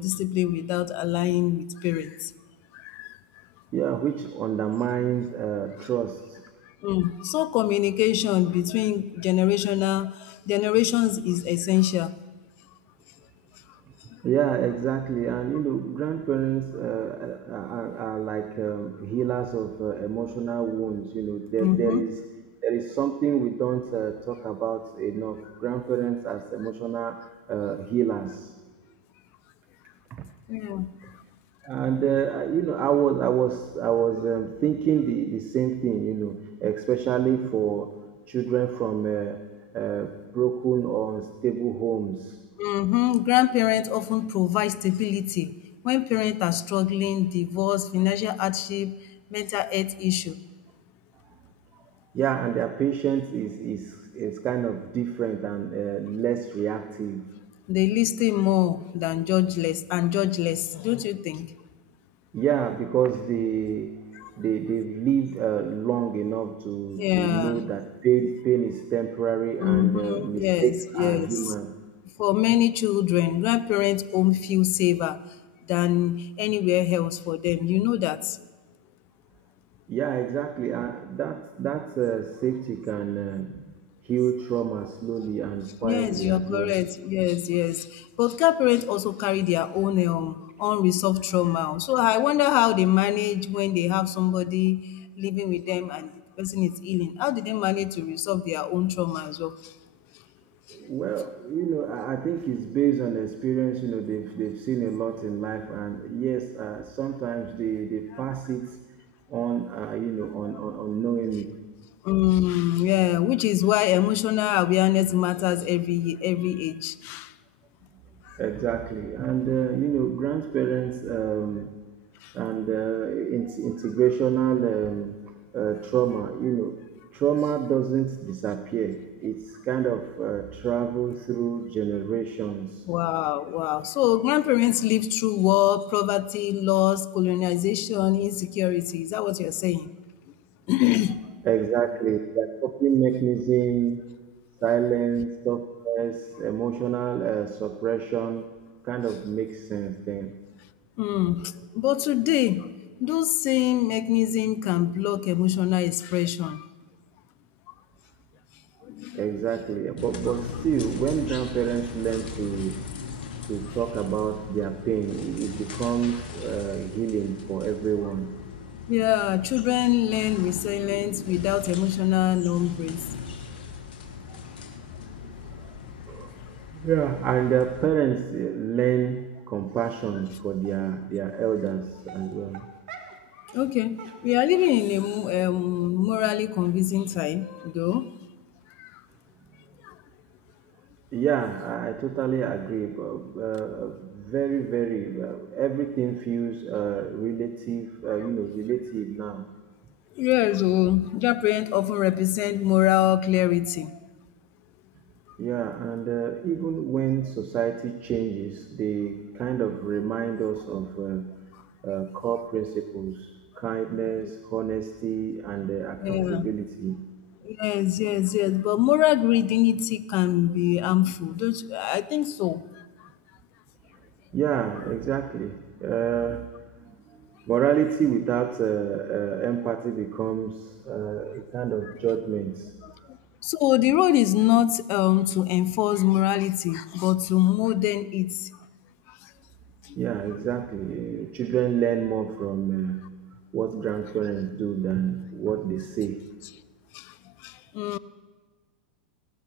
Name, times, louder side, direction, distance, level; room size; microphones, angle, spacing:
voice 1, 0.0-2.3 2.7-3.2 6.8-12.1 14.1-14.2 21.6-22.0 30.5-31.0 42.6-45.5 45.8-49.0 49.3-50.4 57.7-61.5 64.2-64.3 67.0-67.6 69.6-71.3 72.2-75.2 75.7-78.4 85.8-96.1 96.4-99.7 100.7-100.8 112.0-117.3 118.3-118.4 122.2-122.3 132.9-139.9 140.7-141.2 151.0-152.7 153.0-156.7 158.8-159.2 168.9-173.1 176.2-176.3 183.5-188.1 188.8-189.0 189.8-190.0 200.2-204.0 214.0-214.3 216.0-216.5 217.4-222.8 232.8-233.2 233.4-238.5 239.1-239.3 239.8-240.0 246.9-247.1 247.4-248.0, left 15 dB, 45° left, 0.4 m, -24 dB
voice 2, 3.7-6.4 14.2-22.1 22.6-27.2 27.5-28.5 30.1-30.3 31.6-37.9 38.3-39.4 39.7-42.4 52.1-57.2 62.3-64.0 64.4-71.7 79.9-83.6 84.0-86.7 100.7-108.8 109.3-111.6 118.4-121.7 122.3-125.2 125.5-126.8 127.1-132.8 141.4-144.0 144.6-148.5 148.8-150.3 159.1-162.8 163.5-168.3 174.3-174.4 175.6-175.7 176.1-176.3 176.7-182.6 191.1-199.5 205.4-211.3 211.8-213.3 213.6-217.0 224.3-226.5 226.8-232.7 240.0-243.1 243.5-246.2, right 9 dB, 35° right, 0.6 m, -27 dB
sound 1, 160.0-177.9, left 6 dB, 75° left, 1.7 m, -38 dB
Dog, 179.7-180.0 180.6-180.8 181.6-181.7 182.0-183.2 183.5-183.6 184.0-185.5 185.7-185.9 186.2-186.3 186.6-186.7 187.1-187.2 187.6-187.7 187.9-188.0, right 8 dB, 65° right, 1.5 m, -45 dB
18.0 x 13.5 x 3.0 m
hypercardioid pair, 105°, 5 cm